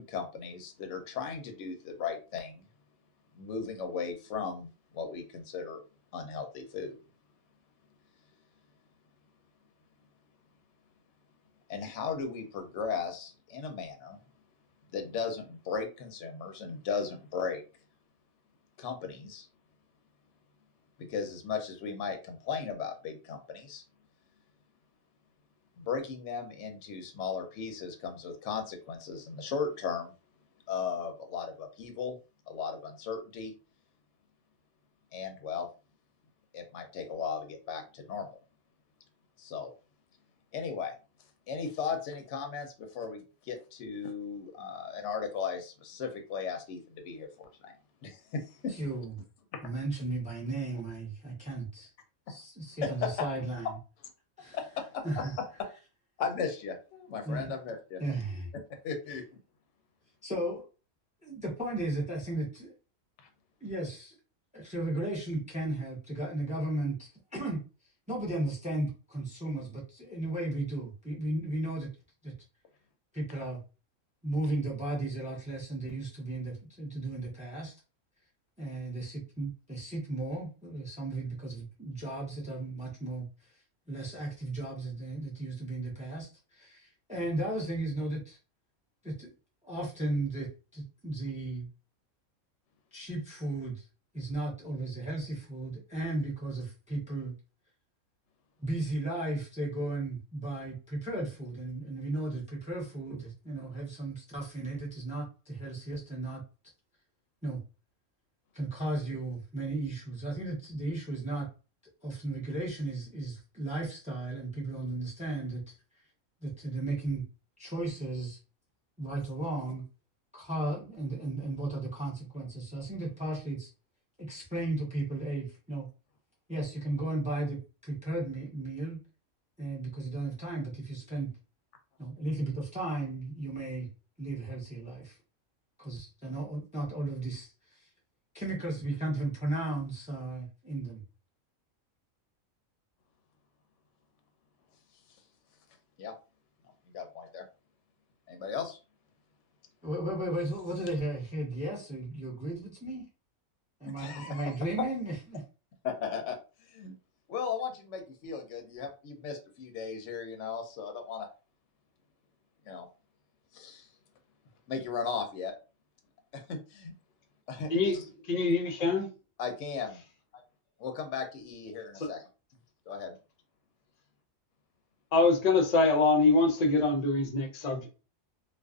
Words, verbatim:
companies that are trying to do the right thing, moving away from what we consider unhealthy food. And how do we progress in a manner that doesn't break consumers and doesn't break companies? Because as much as we might complain about big companies, breaking them into smaller pieces comes with consequences in the short term of a lot of upheaval, a lot of uncertainty, and, well, it might take a while to get back to normal. So, anyway, any thoughts, any comments before we get to uh, an article I specifically asked Ethan to be here for tonight? You mentioned me by name, I, I can't sit on the sideline. I missed you, my friend, I missed you. So the point is that I think that, yes, actually regulation can help the, the government. Nobody understands consumers, but in a way we do. We, we, we know that, that people are moving their bodies a lot less than they used to be in the, to, to do in the past. And they sit, they sit more, some of it because of jobs that are much more less active jobs that they, that used to be in the past. And the other thing is, you know, that that often the, the, the cheap food is not always the healthy food, and because of people busy life, they go and buy prepared food, and, and we know that prepared food, you know, have some stuff in it that is not the healthiest and not, you know, can cause you many issues. I think that the issue is not often regulation, is is lifestyle, and people don't understand that that they're making choices, right or wrong, and and and what are the consequences. So I think that partially it's explained to people, hey, you know, yes, you can go and buy the prepared me meal uh, because you don't have time, but if you spend, you know, a little bit of time, you may live a healthier life, because they're not, not all of these chemicals we can't even pronounce uh, in them. Yeah, no, you got a point there. Anybody else? Wait, wait, wait, wait, what did I hear? I heard yes, so you agreed with me? Am I, am I dreaming? Well, I want you to make you feel good. You have you've missed a few days here, you know, so I don't want to, you know, make you run off yet. Can you, can you hear me, Shannon? I can. We'll come back to E here in a so, second. Go ahead. I was going to say, Alon, he wants to get on to his next subject.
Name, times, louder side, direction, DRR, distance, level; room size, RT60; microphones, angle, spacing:
voice 1, 0.0-2.6 3.3-4.7 4.9-5.8 6.1-7.0 11.7-14.2 14.9-17.6 18.8-19.5 21.0-23.8 25.8-30.1 30.7-32.2 32.5-33.5 35.1-35.7 36.5-38.4 39.4-39.7 40.5-40.9 41.5-47.7 48.0-48.7 49.5-49.7 52.3-52.4 52.8-53.1 53.4-53.5 54.5-55.4 56.2-58.0 58.8-59.4 146.0-146.1 146.9-147.4 148.3-148.8 154.0-154.4 155.8-157.0 157.3-161.3 162.7-162.9 163.5-163.9 164.7-165.5 166.3-166.9 167.5-168.0 169.4-170.0 170.8-172.2 172.9-173.2, left 6 dB, 70° left, 5 dB, 0.8 m, -36 dB
voice 2, 48.7-49.1 49.6-51.9 52.3-53.7 54.4-54.6 55.0-55.3 57.2-57.6 58.0-58.5 60.2-60.6 61.2-62.7 63.6-64.1 64.5-67.6 68.1-71.9 72.2-72.3 73.1-73.6 74.2-77.8 78.6-83.3 83.9-88.4 89.0-89.3 89.6-91.7 92.9-93.8 94.1-97.3 98.6-106.4 107.4-107.6 108.5-111.5 112.0-115.6 116.4-117.2 117.6-118.4 119.0-119.8 120.3-123.7 124.2-125.9 126.5-129.0 129.6-131.3 132.0-133.9 134.2-135.2 135.8-137.9 138.3-141.0 149.8-153.0 153.8-155.4, right 2 dB, 10° right, -2 dB, 0.4 m, -35 dB
voice 3, 168.3-169.1 172.0-172.1 175.1-177.9, left 3 dB, 50° left, 2 dB, 0.4 m, -24 dB
2.4 x 2.3 x 2.3 m, 0.33 s
omnidirectional pair, 1.4 m